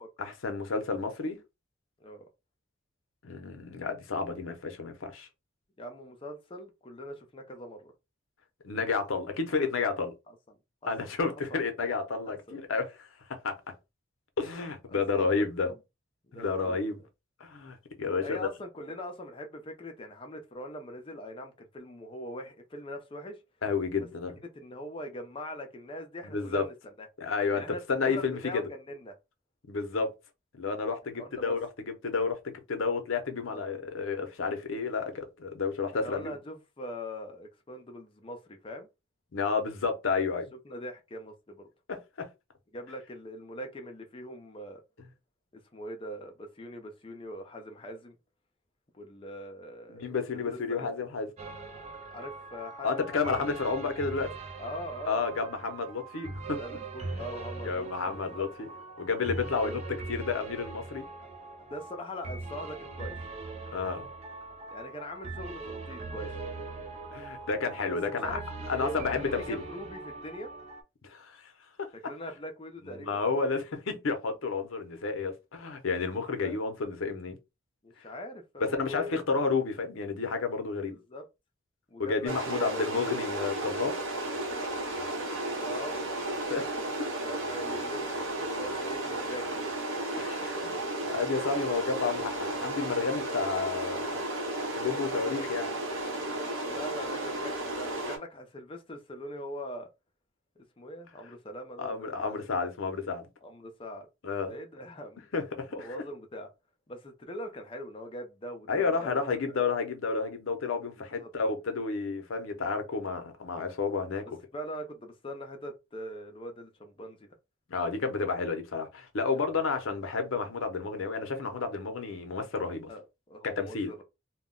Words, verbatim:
فكر. احسن مسلسل مصري. اه. مم، لا دي صعبة، دي ما ينفعش ما ينفعش. يا عم مسلسل كلنا شفناه كذا مرة. ناجي عطا الله، اكيد فرقة ناجي عطا الله. حصل انا حصل شفت حصل فرقة ناجي عطا الله حصل كتير قوي. ده ده حصل رهيب ده. ده جامد جدا. رهيب. يا باشا هي ده. اصلا كلنا اصلا بنحب فكره، يعني حمله فرعون لما نزل، اي نعم كان فيلم وهو وحش، الفيلم نفسه وحش، قوي بس جدا آه. فكره ان هو يجمع لك الناس دي احنا كلنا بالظبط. بنستناها. ايوه انت احنا بتستنى اي فيلم فيه استنيناه كده. وجننا. بالظبط، اللي انا رحت لو جبت انت ده بس ورحت جبت ده ورحت جبت ده وطلعت بيهم على آه، مش عارف ايه، لا كانت دوشه، رحت لو اسرق انا بيهم. هشوف اكسباندبلز مصري فاهم، اه بالظبط، ايوه ايوه. شفنا ضحك يا مصري برضه. جاب لك ال- الملاكم اللي فيهم آه، اسمه ايه ده، بسيوني بسيوني وحازم حازم وال آه، مين بسيوني واللي بسيوني لسه وحازم حازم؟ عارف آه، اه انت حازم بتتكلم على حملة حازم. فرعون بقى كده دلوقتي. اه اه اه اه جاب محمد لطفي. لا مظبوط، اه محمد جاب لطفي. محمد لطفي وجاب اللي بيطلع وينط كتير ده امير المصري. ده الصراحه، لا الصراحه ده كان كويس، اه يعني كان عامل شغل تلطيف كويس، ده كان حلو، ده بس كان مش عارف ع... انا اصلا بحب ليه جاب تمثيله. روبي في الدنيدنيا، فاكرينها بلاك ويدو ما تقريبا. هو لازم يحطوا العنصر النسائي يا اسطى، يعني المخرج هيجيب عنصر نسائي منين؟ مش عارف بس انا مش عارف ليه هو اختاروها روبي، فاهم يعني، دي حاجه برضو غريبه. بالظبط. وجاب وجايبين لك محمود عبد اه المغني آه، قناص. آه، برضه يعني برضه يخرب بيته. عادي يا صاحبي، ما هو جاب عم- عندي المرغني بتاع بوبو تاريخ يعني. لا لا ده كان وحش، ده وجاب لك سيلفستر ستالوني، هو اسمه ايه، عمرو سلامة ده ولا عمرو اسمه عمرو ايه؟ سعد، اسمه عمرو سعد. عمرو سعد. ده اه ايه ده يا عم، بوظ البتاع. بس التريلر كان حلو ان هو جايب ده وده ايوه، راح وبتاع راح يجيب ده وراح يجيب ده وراح يجيب ده وطلعوا بيهم في بالظبط. حته وابتدوا يفهم يتعاركوا مع مع عصابه هناك بس وكده. فعلا انا كنت بستنى حتة آه، الواد الشمبانزي ده. اه دي كانت بتبقى حلوه دي بصراحه. لا وبرضه انا عشان بحب محمود عبد المغني قوي، انا شايف ان محمود عبد المغني ممثل رهيب اصلا لا هو كتمثيل. ممثل،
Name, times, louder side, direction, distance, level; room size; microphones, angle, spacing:
voice 1, 0.2-1.4 3.2-5.3 8.6-10.1 10.9-13.1 13.4-13.6 14.4-15.7 16.3-17.0 17.4-18.4 23.6-24.4 26.2-26.7 27.2-27.6 27.9-28.7 29.7-30.1 30.6-36.3 39.3-40.5 41.9-42.3 49.9-51.3 52.8-54.3 55.1-56.6 57.6-58.7 59.0-59.8 60.1-61.1 63.7-64.1 67.1-68.4 68.7-69.6 71.0-71.5 72.8-77.4 78.6-81.0 82.0-84.0 86.5-87.1 90.1-90.7 91.0-94.3 94.8-95.7 101.8-103.3 104.2-104.5 105.3-105.9 108.7-114.4 117.7-122.9 123.4-123.9, left 4 dB, 80° left, 0.6 m, -31 dB
voice 2, 5.8-7.9 10.3-10.6 10.8-10.9 11.5-11.6 12.3-12.4 14.9-15.8 16.3-16.8 18.2-23.4 24.5-27.1 27.5-29.2 31.0-31.6 33.5-33.6 36.0-38.9 40.6-41.7 42.7-44.8 45.7-48.2 48.9-50.9 52.1-53.4 54.6-55.3 56.6-58.7 59.6-59.8 61.6-63.2 64.7-66.3 67.9-70.5 71.9-73.2 76.4-76.6 77.8-79.2 80.9-81.3 81.9-82.9 85.6-86.0 87.2-89.6 90.3-90.8 96.4-99.9 100.6-102.6 103.4-104.1 104.4-105.2 105.7-106.5 106.9-109.2 109.5-109.6 111.0-111.3 114.5-117.3 119.3-119.6 122.9-123.0 123.3-124.0, equal, 25° left, 0.5 m, -42 dB
sound 1, 51.4-70.8, right 3 dB, 30° right, 0.4 m, -41 dB
sound 2, 82.3-98.2, right 1 dB, 70° right, 0.8 m, -34 dB
2.2 x 2.0 x 3.6 m
head